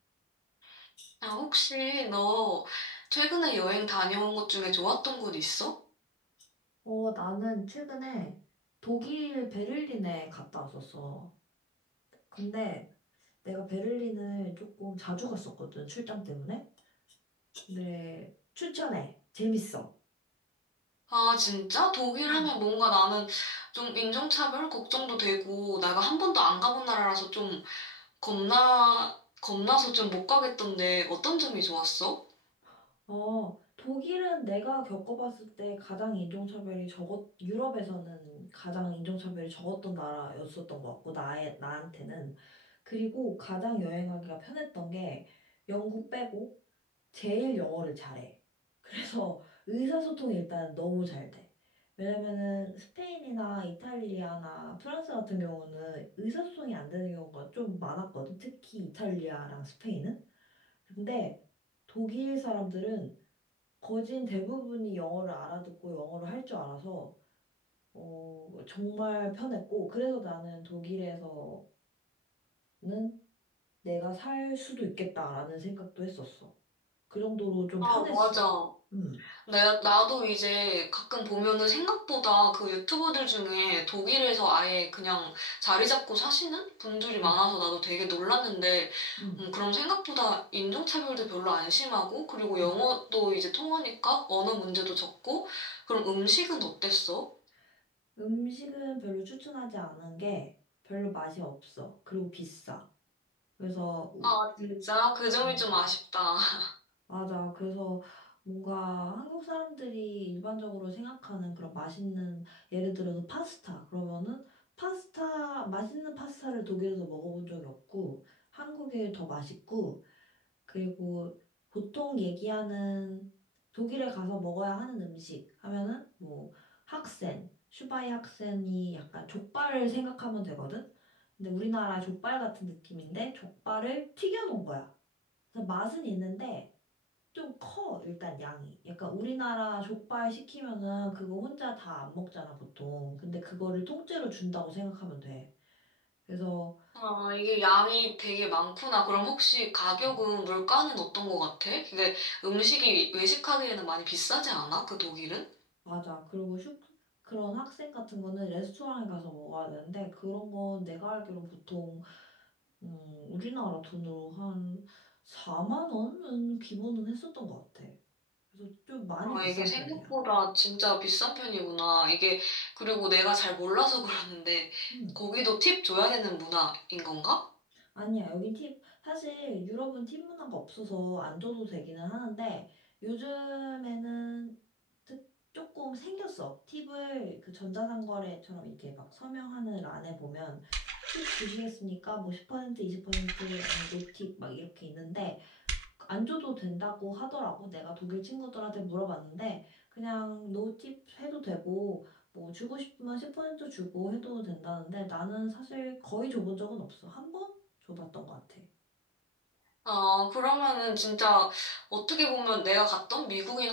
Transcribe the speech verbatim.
아, 혹시 너 최근에 여행 다녀온 곳 중에 좋았던 곳 있어? 어, 나는 최근에 독일 베를린에 갔다 왔었어. 근데 내가 베를린을 조금 자주 갔었거든, 출장 때문에. 근데 추천해. 재밌어. 아, 진짜? 독일 음. 하면 뭔가 나는 좀 인종차별 걱정도 되고, 내가 한 번도 안 가본 나라라서 좀 겁나, 겁나서 좀 못 가겠던데 어떤 점이 좋았어? 어, 독일은 내가 겪어봤을 때 가장 인종차별이 적었, 유럽에서는 가장 인종차별이 적었던 나라였었던 것 같고, 나의, 나한테는. 그리고 가장 여행하기가 편했던 게 영국 빼고 제일 영어를 잘해. 그래서 의사소통이 일단 너무 잘 돼. 왜냐면은 스페인이나 이탈리아나 프랑스 같은 경우는 의사소통이 안 되는 경우가 좀 많았거든. 특히 이탈리아랑 스페인은. 근데 독일 사람들은 거진 대부분이 영어를 알아듣고 영어를 할 줄 알아서 어, 정말 편했고 그래서 나는 독일에서는 내가 살 수도 있겠다라는 생각도 했었어. 그 정도로 좀 아, 편했어. 맞아. 음. 내, 나도 이제 가끔 보면은 생각보다 그 유튜버들 중에 독일에서 아예 그냥 자리 잡고 사시는 분들이 음. 많아서 나도 되게 놀랐는데, 음. 음, 그럼 생각보다 인종차별도 별로 안 심하고, 그리고 음. 영어도 이제 통하니까 언어 문제도 적고, 그럼 음식은 어땠어? 음식은 별로 추천하지 않은 게 별로 맛이 없어. 그리고 비싸. 그래서 우- 아, 진짜? 그 점이 좀 음, 아쉽다. 맞아. 그래서 뭔가 한국 사람들이 일반적으로 생각하는 그런 맛있는 예를 들어서 파스타 그러면은 파스타 맛있는 파스타를 독일에서 먹어본 적이 없고 한국이 더 맛있고 그리고 보통 얘기하는 독일에 가서 먹어야 하는 음식 하면은 뭐 학센, 슈바이 학센이 약간 족발을 생각하면 되거든. 근데 우리나라 족발 같은 느낌인데 족발을 튀겨놓은 거야. 그래서 맛은 있는데 좀 커, 일단 양이. 약간 우리나라 족발 시키면은 그거 혼자 다 안 먹잖아, 보통. 근데 그거를 통째로 준다고 생각하면 돼. 그래서 아, 이게 양이 되게 많구나. 그럼 혹시 가격은, 물가는 어떤 것 같아? 근데 음식이 외식하기에는 많이 비싸지 않아? 그 독일은? 맞아. 그리고 슈, 그런 학생 같은 거는 레스토랑에 가서 먹어야 되는데 그런 건 내가 알기로 보통 음, 우리나라 돈으로 한 사만 원은 기본은 했었던 것 같아. 그래서 좀 많이 아, 이게 비싼 편이야. 생각보다 진짜 비싼 편이구나. 이게, 그리고 내가 잘 몰라서 그러는데, 음. 거기도 팁 줘야 되는 문화인 건가? 아니야, 여기 팁, 사실 유럽은 팁 문화가 없어서 안 줘도 되기는 하는데, 요즘에는 특- 조금 생겼어. 팁을 그 전자상거래처럼 이렇게 막 서명하는 란에 보면, 팁 주시겠습니까? 뭐 십 퍼센트, 이십 퍼센트, 아니, 노팁 막 이렇게 있는데, 안 줘도 된다고 하더라고. 내가 독일 친구들한테 물어봤는데, 그냥 노팁 해도 되고, 뭐 주고 싶으면 십 퍼센트 주고 해도 된다는데, 나는 사실 거의 줘본 적은 없어. 한 번? 줘봤던 것 같아. 아, 그러면은 진짜 어떻게 보면 내가 갔던 미국이나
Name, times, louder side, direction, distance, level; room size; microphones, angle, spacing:
voice 1, 1.2-5.8 21.1-29.2 29.4-32.2 77.8-78.7 79.2-97.3 104.2-106.7 147.0-155.4 169.2-177.5 209.9-213.7, left 1 dB, 20° left, 0.6 m, -29 dB
voice 2, 6.8-8.3 8.8-11.3 12.4-12.9 13.4-16.6 17.7-18.3 18.6-19.9 22.3-22.6 32.6-33.5 33.8-45.4 45.7-46.5 47.1-48.3 48.8-51.4 52.0-60.1 61.0-61.3 61.9-63.1 63.8-67.1 67.9-71.6 72.8-73.1 73.8-76.5 77.1-78.3 78.9-79.2 87.2-87.4 89.2-89.4 92.6-92.7 98.2-100.5 100.8-102.8 103.6-104.3 105.4-105.8 107.1-120.2 120.7-121.3 121.7-123.2 123.7-127.5 127.7-130.8 131.4-134.9 135.5-136.6 137.3-145.5 146.3-146.9 150.0-150.2 155.9-156.7 157.2-162.4 162.8-167.9 168.5-170.1 174.9-175.1 178.0-184.5 185.1-185.2 185.5-195.7 196.1-207.5 207.9-208.6, equal, 70° left, 1.1 m, -37 dB
sound 1, 190.7-191.7 193.1-194.1 195.7-195.9, right 5 dB, 70° right, 0.4 m, -36 dB
2.6 x 2.2 x 2.8 m
head